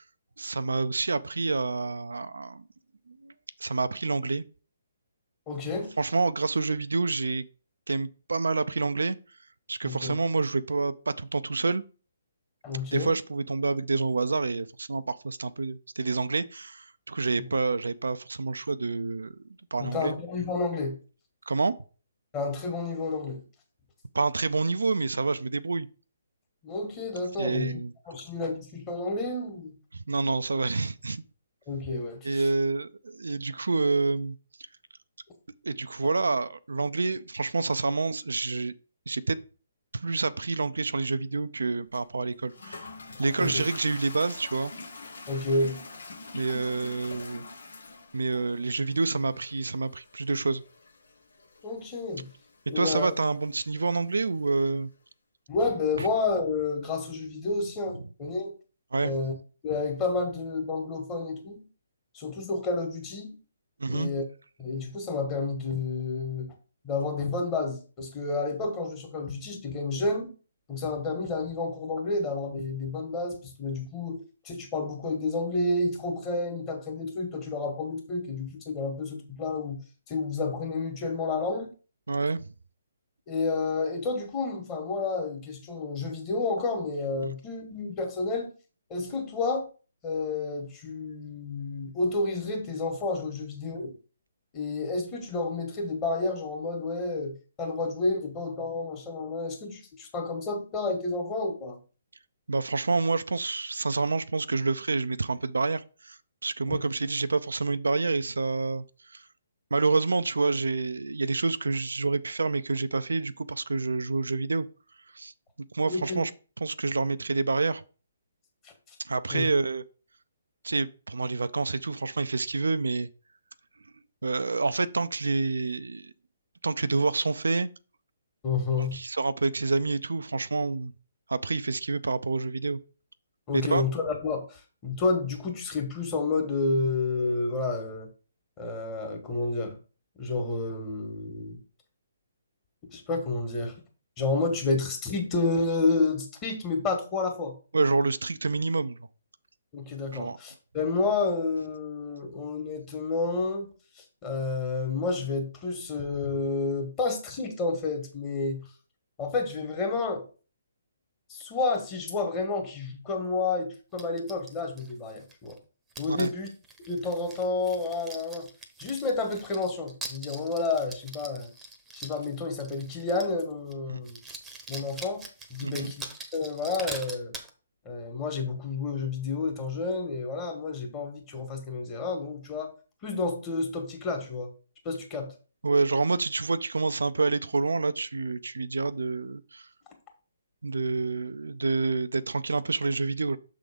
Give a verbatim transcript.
Ça m'a aussi appris à ça m'a appris l'anglais. Ok. Franchement, grâce aux jeux vidéo, j'ai quand même pas mal appris l'anglais. Parce que Ok. forcément, moi, je jouais pas, pas tout le temps tout seul. Des fois, Ok. je pouvais tomber avec des gens au hasard et forcément, parfois, c'était un peu, c'était des Anglais. Du coup, j'avais pas, j'avais pas forcément le choix de, de parler Donc, t'as un anglais. bon niveau en anglais. Comment? T'as un très bon niveau en anglais. Pas un très bon niveau, mais ça va, je me débrouille. Ok, d'accord. Donc, Et on continue la discussion en anglais ou... non, non, ça va aller. Ok, ouais. Et, euh, et du coup, euh, et du coup, voilà, l'anglais, franchement, sincèrement, j'ai j'ai peut-être plus appris l'anglais sur les jeux vidéo que par rapport à l'école. L'école, je dirais que Ok, j'ai eu les bases, tu vois. ok. Et, euh, mais euh, les jeux vidéo, ça m'a appris, ça m'a appris plus de choses. Ok. Et Et, toi, ça va, euh, t'as un bon petit niveau en anglais ou euh, ouais, ben moi, euh, grâce aux jeux vidéo aussi, hein, tu connais, ouais. euh, avec pas mal de- d'anglophones et tout, surtout sur Call of Duty. Mhm. Et, et du coup, ça m'a permis de, d'avoir des bonnes bases. Parce que à l'époque, quand je jouais sur Call of Duty, j'étais quand même jeune. Donc ça m'a permis d'arriver en cours d'anglais et d'avoir des, des bonnes bases. Parce que bah, du coup, tu sais, tu parles beaucoup avec des Anglais, ils te comprennent, ils t'apprennent des trucs, toi tu leur apprends des trucs. Et du coup, tu sais, il y a un peu ce truc-là où, tu sais, où vous apprenez mutuellement la langue. Ouais. Et, euh, et toi, du coup, enfin, moi, là, question jeux vidéo encore, mais euh, plus personnel, est-ce que toi, euh, tu autoriserais tes enfants à jouer aux jeux vidéo? Et est-ce que tu leur mettrais des barrières, genre en mode, ouais, euh, t'as le droit de jouer, mais pas autant, machin, nan, nan. Est-ce que tu, tu feras comme ça plus tard avec tes enfants ou pas? Bah franchement, moi, je pense, sincèrement, je pense que je le ferai et je mettrai un peu de barrière. Parce que moi, comme je t'ai dit, j'ai pas forcément eu de barrière et ça, malheureusement, tu vois, j'ai, il y a des choses que j'aurais pu faire mais que j'ai pas fait du coup parce que je joue aux jeux vidéo. Donc moi, franchement, je Ok. pense que je leur mettrai des barrières. Après, Ok. euh, tu sais, pendant les vacances et tout, franchement, il fait ce qu'il veut, mais euh, en fait, tant que les, tant que les devoirs sont faits, tant Mhm. qu'il sort un peu avec ses amis et tout, franchement, après, il fait ce qu'il veut par rapport aux jeux vidéo. Et Ok, toi? donc toi, d'abord, toi, du coup, tu serais plus en mode, euh, voilà, euh, euh, comment dire, genre, euh, je sais pas comment dire. Genre en mode tu vas être strict, euh, strict, mais pas trop à la fois. Ouais, genre le strict minimum, genre. Ok, d'accord. Genre, Ben moi, euh, honnêtement, euh, moi je vais être plus, euh, pas strict en fait, mais en fait je vais vraiment, soit si je vois vraiment qu'ils jouent comme moi et tout comme à l'époque, là je mets des barrières, tu vois. Au ouais, début, de temps en temps, voilà, voilà, voilà. Juste mettre un peu de prévention. Je veux dire, bon, voilà, je sais pas, euh, je sais pas, mettons, il s'appelle Kylian, euh, mon, mon enfant. Je dis, ben, mhm, Kylian, euh, voilà, euh, euh, moi j'ai beaucoup joué aux jeux vidéo étant jeune, et voilà, moi j'ai pas envie que tu refasses les mêmes erreurs, donc tu vois, plus dans cette, cette optique-là, tu vois. Je sais pas si tu captes. ouais, genre en mode, si tu vois qu'il commence à un peu aller trop loin, là, tu, tu lui diras de, de, de, d'être tranquille un peu sur les jeux vidéo.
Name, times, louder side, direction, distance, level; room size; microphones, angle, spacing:
voice 1, 0.4-2.6 3.1-3.3 3.6-4.4 6.0-7.4 7.9-9.2 9.7-11.8 12.9-19.4 19.7-20.1 21.5-21.7 24.1-25.9 27.4-27.9 29.9-31.2 32.2-34.4 35.6-38.7 39.1-39.4 39.9-42.9 43.2-44.7 46.3-47.4 48.1-50.6 52.7-54.9 56.0-56.1 58.9-59.2 63.8-64.1 82.1-82.4 102.5-109.2 109.7-114.7 115.1-115.3 115.7-116.3 116.6-117.8 119.0-119.8 120.6-123.1 124.2-126.1 126.6-127.7 128.9-130.9 131.3-132.8 133.5-133.8 147.7-149.1 150.1-150.4 166.1-166.3 173.9-174.0 175.6-175.9 185.6-189.7 190.6-193.4, right 3 dB, 80° right, 0.4 m, -28 dB
voice 2, 5.5-6.0 9.8-10.2 12.6-13.1 17.4-17.5 19.8-21.0 22.3-23.4 26.6-27.8 28.1-29.7 31.7-32.5 43.4-43.6 45.3-45.8 51.6-52.3 52.7-53.1 55.5-58.5 59.0-59.3 59.6-61.7 62.1-63.4 63.9-64.2 64.6-66.5 66.8-70.3 70.7-79.8 80.1-81.7 83.3-88.5 88.9-89.7 90.0-94.0 94.5-101.8 106.7-106.8 115.9-116.2 118.6-119.0 119.3-119.5 128.4-129.0 133.5-138.1 138.6-139.8 140.2-141.6 142.9-143.8 144.2-147.6 149.7-153.7 154.0-158.7 159.2-160.3 161.3-165.6 166.0-166.5 166.8-168.5 168.8-171.5 171.9-174.2 174.7-175.2 175.5-176.0 176.3-177.3 177.9-182.7 183.0-184.5 184.8-185.3, left 3 dB, 25° left, 1.9 m, -30 dB
Toilet flush, 41.9-54.7, left 3 dB, 75° left, 1.1 m, -46 dB
sound 1, 164.0-165.6 165.9-173.4 173.7-173.8 174.0-177.5, right 3 dB, 10° right, 1.0 m, -43 dB
6.7 x 3.8 x 5.1 m
hypercardioid pair, 145°, 0 cm